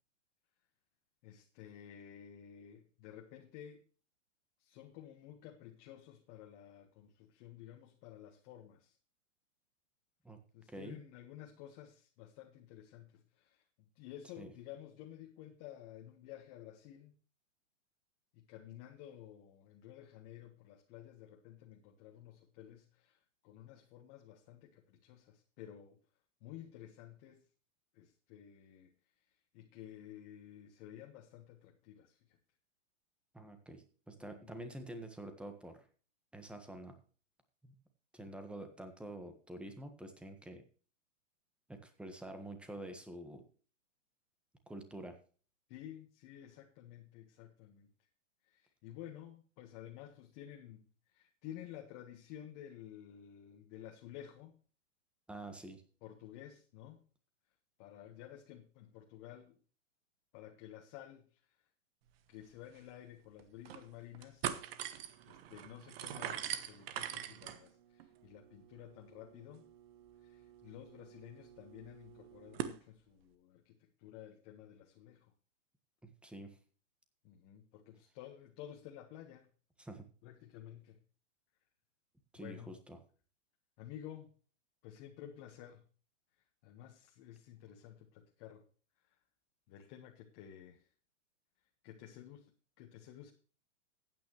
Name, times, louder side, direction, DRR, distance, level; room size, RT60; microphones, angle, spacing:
voice 1, 1.2-3.8 4.6-9.0 10.5-13.6 13.9-17.1 18.3-26.0 26.4-27.4 27.9-28.9 29.5-32.4 34.2-34.6 45.7-47.9 48.4-54.5 56.0-57.0 57.8-59.6 60.3-61.6 62.3-64.5 65.3-69.7 70.2-75.3 77.2-79.5 80.2-81.0 82.3-82.8 83.8-84.3 84.8-85.9 86.6-88.6 89.0-89.2 89.7-90.9 91.8-92.5 92.8-93.3, left 11 dB, 35° left, 3 dB, 1.5 m, -53 dB
voice 2, 10.7-11.0 14.4-14.5 33.3-35.8 36.3-37.0 37.6-37.7 38.1-40.6 41.7-43.4 44.7-45.2 55.3-55.8 76.0-76.6 79.8-80.1 82.3-83.0, right 1 dB, 5° right, 7 dB, 1.4 m, -47 dB
sound 1, 62.4-62.5 62.8-62.9 63.4-63.8 64.1-72.8, right 10 dB, 50° right, 1.3 m, -44 dB
15.0 x 9.3 x 3.2 m, 0.40 s
hypercardioid pair, 135°, 39 cm